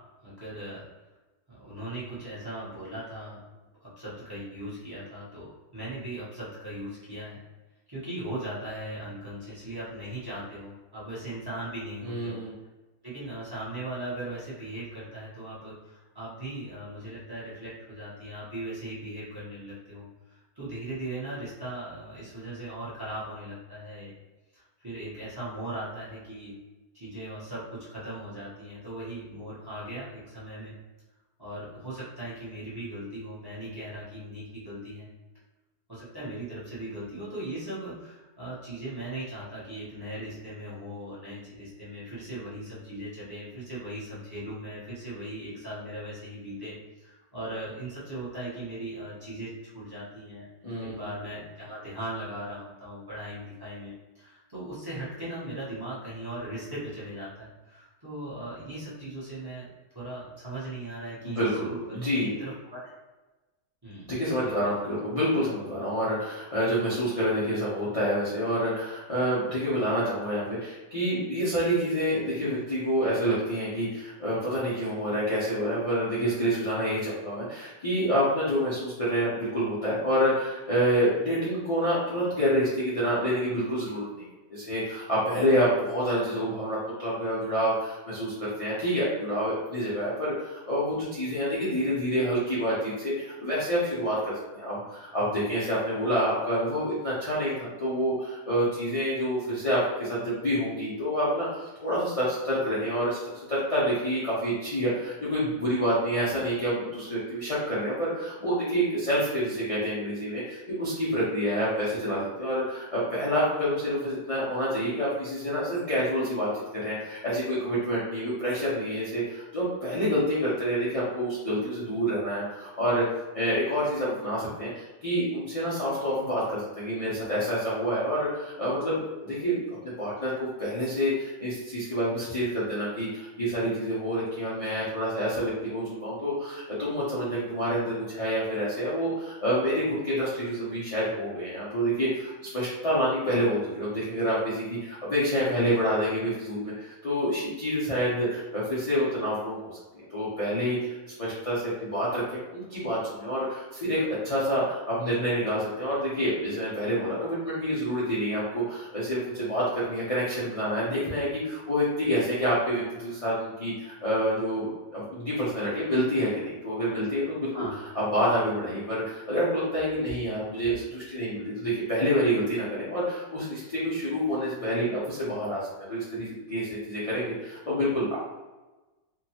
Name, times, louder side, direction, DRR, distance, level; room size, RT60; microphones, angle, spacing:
voice 1, 0.2-0.9 1.5-7.4 7.9-12.4 13.0-24.1 24.5-26.5 26.9-30.7 31.4-35.1 35.9-50.4 50.8-59.7 59.9-62.9 63.8-64.1 64.4-64.7 167.5-167.8, right 1 dB, 20° right, -10 dB, 0.7 m, -38 dB
voice 2, 12.0-12.5 50.6-51.0 61.2-62.3 64.1-84.2 84.5-123.0 123.3-149.8 150.1-167.6 167.9-178.2, equal, 65° left, -10 dB, 0.3 m, -28 dB
2.7 x 2.2 x 2.7 m, 1.1 s
omnidirectional pair, 1.6 m